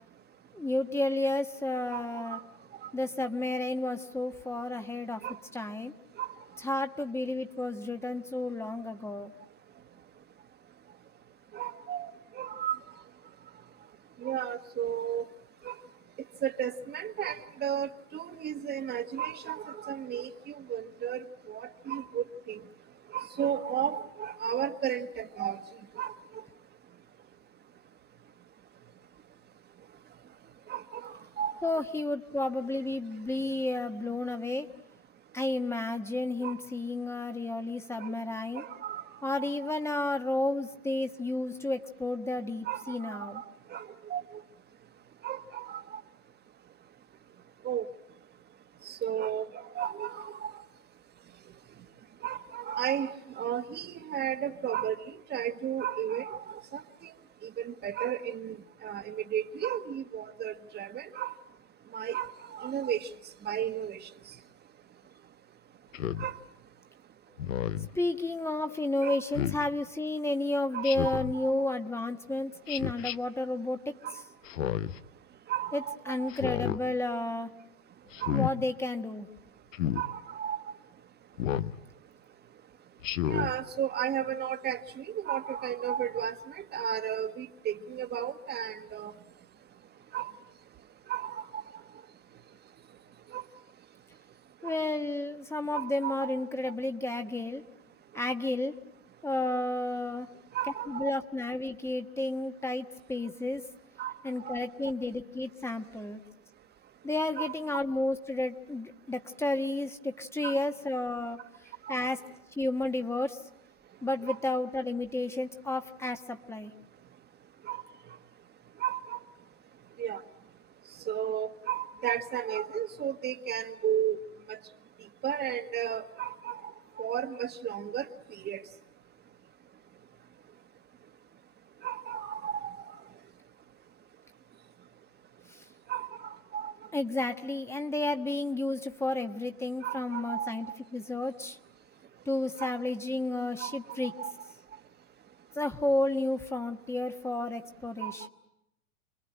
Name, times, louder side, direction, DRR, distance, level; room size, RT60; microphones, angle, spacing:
voice 1, 0.5-2.4 2.9-5.2 5.5-5.9 6.6-9.3 31.6-34.7 35.3-38.6 39.2-43.4 67.9-74.3 75.7-77.5 78.3-79.3 94.6-97.6 98.1-98.7 99.2-100.3 100.6-103.6 104.2-106.2 107.0-111.4 111.9-112.2 112.6-113.4 114.0-116.7 135.5-135.7 136.9-141.6 142.2-144.1 145.5-148.3, left 2 dB, 5° left, 6 dB, 1.4 m, -32 dB
voice 2, 1.9-2.4 2.8-2.9 5.2-5.4 6.2-6.3 11.5-12.8 14.2-15.3 15.6-15.8 16.4-22.6 23.1-25.6 25.9-26.4 30.7-31.5 36.4-36.6 38.0-38.1 38.5-39.0 39.4-39.7 42.6-43.4 43.7-44.4 45.2-46.0 47.6-47.9 48.8-50.5 52.2-54.9 55.3-57.1 57.4-58.6 58.8-61.3 61.9-63.1 63.4-64.1 66.2-66.4 69.0-69.2 70.7-71.5 74.0-74.2 75.5-76.3 78.2-78.3 79.9-80.6 83.3-89.1 90.1-90.3 91.1-91.6 93.3-93.4 94.6-94.7 95.7-96.4 100.5-101.1 104.0-104.1 104.4-104.6 107.4-107.5 110.4-110.6 111.9-112.0 114.3-114.4 117.7-117.8 118.8-119.2 120.0-120.2 121.1-124.2 124.5-124.6 125.2-126.7 127.0-128.1 128.4-128.6 131.8-132.8 135.9-136.7 139.8-140.7 142.6-142.7 143.6-143.7 144.0-144.3 148.0-148.3, right 10 dB, 25° right, 8 dB, 1.6 m, -34 dB
Speech synthesizer, 65.9-66.3 67.4-67.9 69.3-69.6 70.8-71.3 72.7-73.1 74.4-75.0 76.3-76.8 78.1-78.5 79.7-80.0 81.4-81.7 83.0-83.5, left 11 dB, 65° left, 1.1 m, -31 dB
29.5 x 22.5 x 8.9 m, 0.83 s
hypercardioid pair, 105°, 42 cm